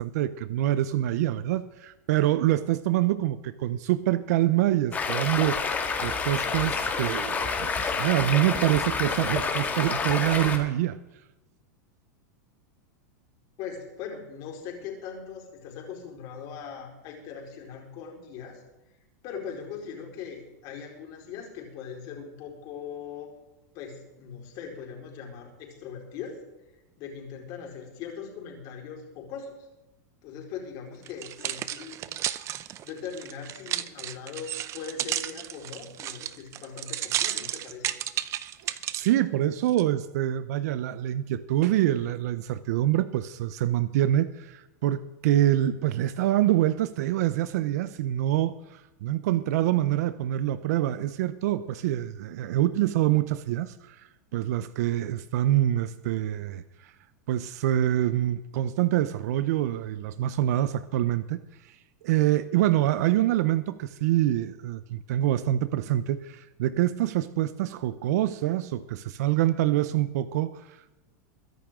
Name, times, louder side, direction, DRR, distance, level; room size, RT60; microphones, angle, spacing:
voice 1, 0.0-11.0 38.6-56.9 57.3-61.8 62.0-71.0, right 13 dB, 65° right, 14 dB, 0.7 m, -26 dB
Stream, 4.9-10.6, left 5 dB, 15° left, 1.8 m, -28 dB
voice 2, 13.6-18.6 19.2-23.3 23.7-26.4 27.0-29.5 30.2-32.1 32.8-38.0, left 6 dB, 45° left, 0 dB, 4.4 m, -40 dB
sound 1, 31.1-39.1 39.7-39.8, right 12 dB, 30° right, 0.6 m, -32 dB
22.5 x 10.5 x 3.7 m, 1.0 s
supercardioid pair, 145°, 9 cm